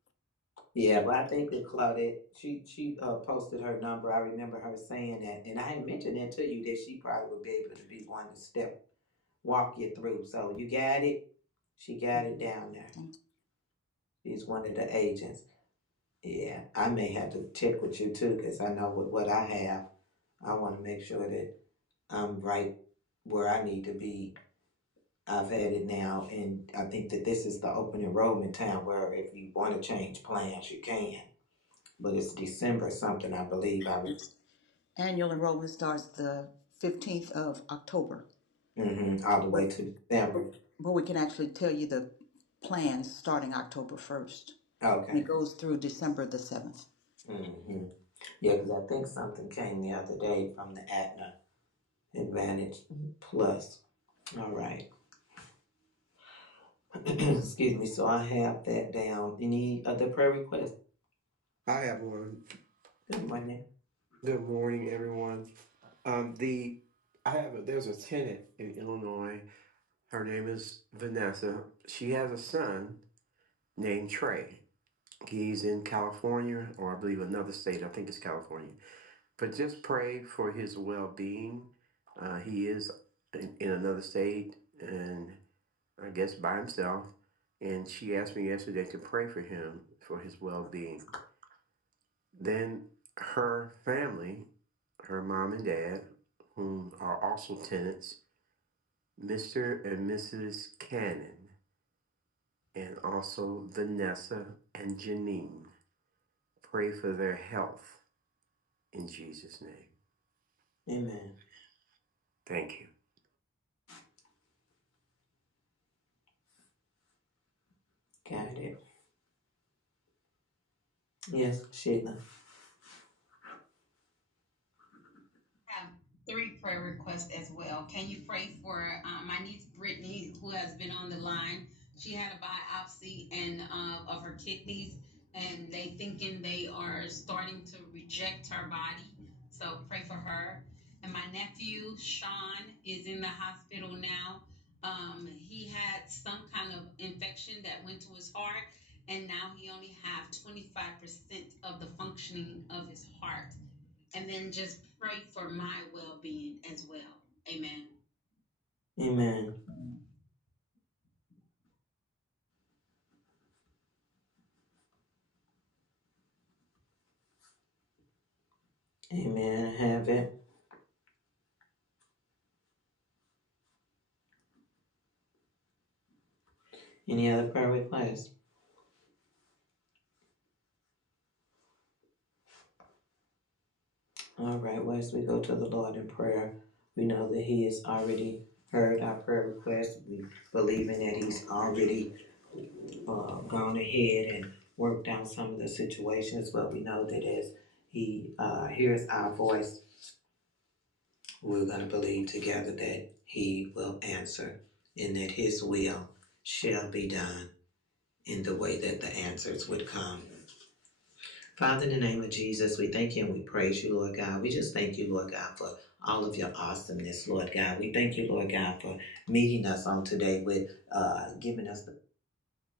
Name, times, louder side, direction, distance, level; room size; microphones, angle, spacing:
voice 1, 0.7-8.7 9.4-11.1 11.9-12.9 14.2-15.3 16.2-19.8 20.4-21.4 22.1-22.7 23.2-24.3 25.3-31.2 32.0-34.1 38.8-40.4 44.8-45.2 47.2-47.9 48.2-51.3 52.1-53.7 54.3-54.8 55.3-55.5 56.2-60.7 63.1-63.6 110.9-111.3 113.9-114.0 118.2-118.7 121.3-123.0 123.4-123.6 159.0-159.5 169.1-170.2 176.7-178.3 182.5-182.6 184.4-186.5 187.0-188.4 188.7-194.5 194.8-197.5 197.9-200.1 201.4-203.0 203.3-204.5 205.0-206.0 206.4-207.4 208.3-210.4 211.2-215.7 216.0-220.6 220.9-221.9, left 2 dB, 85° left, 0.9 m, -32 dB
voice 2, 12.1-12.5 13.0-13.1 34.1-34.2 35.0-36.5 36.8-38.2 39.5-39.6 40.8-42.1 42.6-44.4 45.1-46.8, left 5 dB, 50° left, 0.3 m, -33 dB
voice 3, 61.7-62.6 63.1-63.2 64.2-65.6 66.0-66.7 67.2-69.6 70.1-73.0 73.8-74.6 75.2-81.7 82.2-83.0 83.3-85.4 86.0-87.1 87.6-91.1 92.3-92.8 93.2-94.5 95.0-96.1 96.6-98.2 99.2-101.5 102.7-105.7 106.7-108.0 108.9-109.9 111.5-111.7 112.5-112.9, right 4 dB, 40° right, 0.3 m, -35 dB
voice 4, 126.3-157.2 157.5-158.0 159.7-160.1, left 2 dB, 30° left, 0.7 m, -41 dB
2.8 x 2.2 x 3.0 m
head